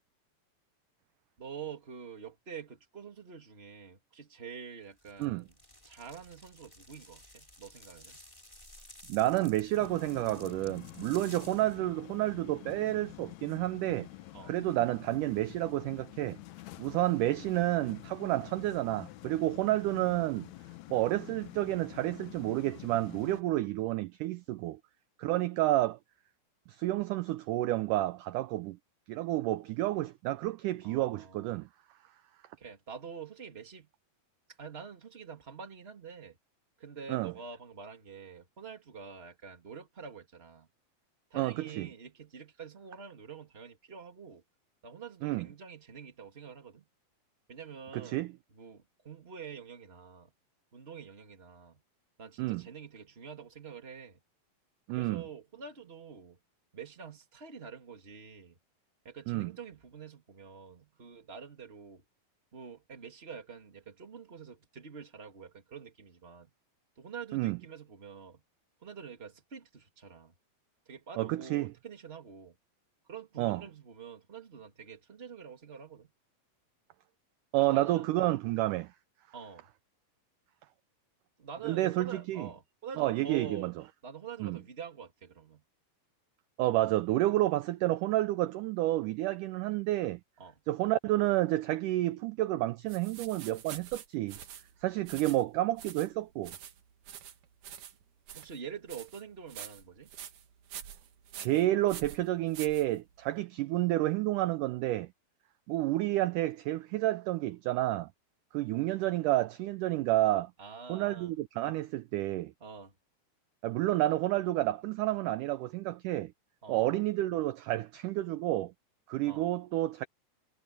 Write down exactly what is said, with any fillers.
너 그 역대 그 축구 선수들 중에 혹시 제일 음, 약간 잘하는 선수가 누구인 것 같아? 너 생각에는? 나는 메시라고 생각하거든. 물론 이제 호날두, 호날두도 뺄 수 없기는 한데, 어. 그래도 나는 단연 메시라고 생각해. 우선 메시는 타고난 천재잖아. 그리고 호날두는 뭐 어렸을 적에는 잘했을지 모르겠지만 노력으로 이루어낸 케이스고. 그러니까 수영 선수 조호령과 바다거북이라고 뭐 비교하고 싶, 나 그렇게 비유하고 싶거든. 오케이. 나도 솔직히 메시, 아니 나는 솔직히 난 반반이긴 한데, 근데 응, 너가 방금 말한 게 호날두가 약간 노력파라고 했잖아. 어, 당연히 그치. 이렇게 이렇게까지 성공을 하면 노력은 당연히 필요하고, 나 호날두도 응, 굉장히 재능이 있다고 생각을 하거든. 왜냐면 그치? 뭐 공부의 영역이나 운동의 영역이나 난 진짜 응, 재능이 되게 중요하다고 생각을 해. 응, 그래서 호날두도 메시랑 스타일이 다른 거지. 약간 응, 재능적인 부분에서 보면 그 나름대로 뭐 아니, 메시가 약간 약간 좁은 곳에서 드리블 잘하고 약간 그런 느낌이지만 또 호날두 응, 느낌에서 보면 호날두는 약간 스프린트도 좋잖아. 되게 어, 빠르고 그치. 테크니션하고 그런 어. 부분에서 보면 호날두도 난 되게 천재적이라고 생각을 하거든. 그래서 어, 나도 나는 그건 동감해. 어 나는 근데 호날 솔직히, 어 어, 호날두가 얘기해, 얘기해, 더 먼저. 나는 호날두가 더 음. 위대한 것 같아 그러면. 어, 맞아. 노력으로 봤을 때는 호날두가 좀 더 위대하기는 한데, 어. 이제 호날두는 이제 자기 품격을 망치는 행동을 몇 번 했었지. 사실 그게 뭐 까먹기도 했었고. 혹시 예를 들어 어떤 행동을 말하는 거지? 제일로 대표적인 게 자기 기분대로 행동하는 건데, 뭐 우리한테 제일 회자했던 게 있잖아. 그 육 년 전인가 칠 년 전인가 아, 호날두가 방한했을 때, 어, 아, 물론 나는 호날두가 나쁜 사람은 아니라고 생각해. 어, 어, 어린이들도 잘 챙겨주고, 어, 그리고 또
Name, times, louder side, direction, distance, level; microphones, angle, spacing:
voice 1, 1.4-5.5 5.8-8.2 14.3-14.5 30.8-31.5 32.6-33.9 34.6-36.4 36.8-40.7 41.3-44.4 44.8-46.9 47.5-50.3 50.7-51.8 52.2-54.2 55.0-56.4 56.7-58.6 59.0-62.0 62.5-66.5 67.0-68.4 68.8-70.3 70.9-72.5 73.1-76.1 77.6-78.4 79.3-79.7 81.4-83.7 84.0-85.6 90.4-90.6 98.3-100.1 110.6-111.3 112.6-112.9 116.6-116.8 119.3-119.5, right 6 dB, 20° right, 2.1 m, -46 dB
sound 1, 5.0-11.8, left 1 dB, 5° left, 6.3 m, -54 dB
voice 2, 9.1-14.1 14.5-16.4 16.8-20.5 20.9-24.8 25.2-26.0 26.7-28.8 29.1-31.7 37.1-37.3 41.4-41.9 45.2-45.5 47.9-48.3 52.4-52.6 54.9-55.2 59.3-59.5 67.3-67.6 71.2-71.7 73.4-73.6 77.5-78.9 81.6-82.5 83.0-83.7 84.4-84.6 86.6-90.2 90.7-94.4 94.8-96.6 101.4-105.1 105.7-108.1 108.5-110.5 110.9-112.5 113.6-116.3 116.7-118.7 119.1-120.0, right 16 dB, 85° right, 1.8 m, -30 dB
sound 2, 9.7-23.4, left 16 dB, 75° left, 1.7 m, -48 dB
sound 3, 92.9-103.4, right 10 dB, 60° right, 2.8 m, -47 dB
omnidirectional pair, 4.3 m